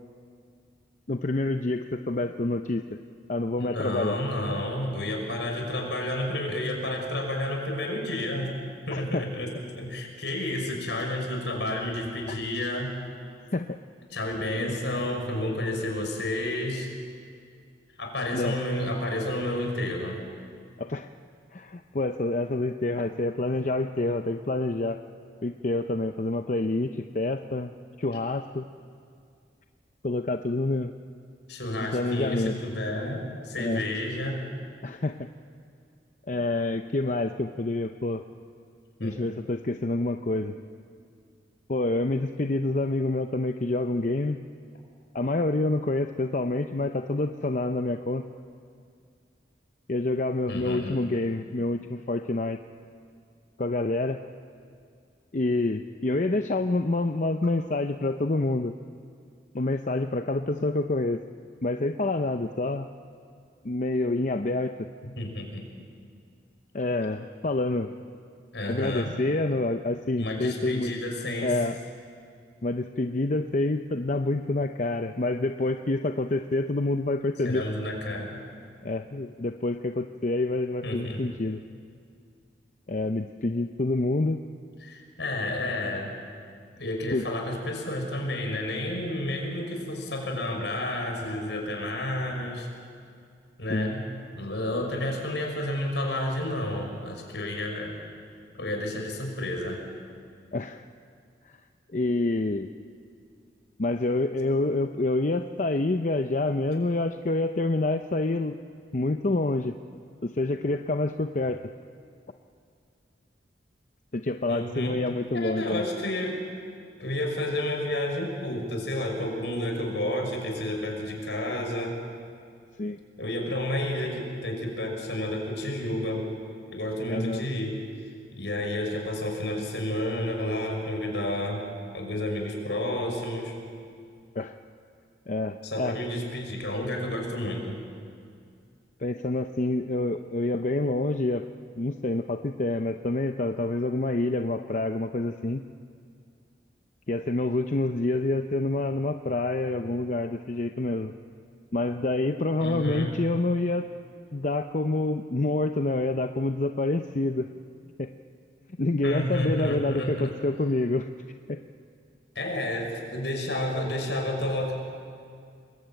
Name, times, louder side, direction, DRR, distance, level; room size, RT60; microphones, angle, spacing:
voice 1, 1.1-3.0 3.3-4.2 8.9-9.2 12.3-12.4 13.5-13.8 18.3-18.6 20.8-21.1 21.5-25.0 25.4-27.7 28.0-28.7 30.0-30.9 31.8-32.6 33.6-33.9 34.8-35.3 36.3-38.2 39.0-40.6 41.7-44.4 45.1-48.3 49.9-52.6 53.6-54.2 55.3-58.7 59.5-61.2 61.6-62.9 63.6-64.9 66.7-67.9 68.7-70.9 71.4-71.8 72.6-77.7 78.8-81.6 82.9-84.4 87.1-87.2 93.7-93.9 100.5-100.8 101.9-102.7 103.8-108.6 108.9-109.8 110.2-111.7 114.1-115.9 122.8-123.0 127.1-127.5 134.3-134.6 135.3-136.0 139.0-141.5 141.8-145.6 147.1-151.1 151.7-153.9 154.3-157.5 158.0-158.1 158.8-161.1 161.5-161.6, left 2 dB, 45° left, 7 dB, 0.7 m, -27 dB
voice 2, 3.6-8.5 8.9-12.9 14.1-16.9 18.0-20.2 31.5-34.4 39.0-39.1 50.5-51.0 65.0-65.6 68.5-69.2 70.2-71.6 77.4-78.4 80.8-81.2 84.8-86.1 86.8-92.7 93.6-94.1 94.3-98.0 98.5-99.8 114.5-115.0 115.3-116.4 117.0-122.0 123.2-126.3 126.7-127.8 128.3-131.6 131.9-133.5 135.6-137.8 152.6-153.1 159.0-160.3 162.3-164.7, left 1 dB, 75° left, 2 dB, 6.0 m, -30 dB
28.0 x 21.5 x 9.1 m, 2.3 s
head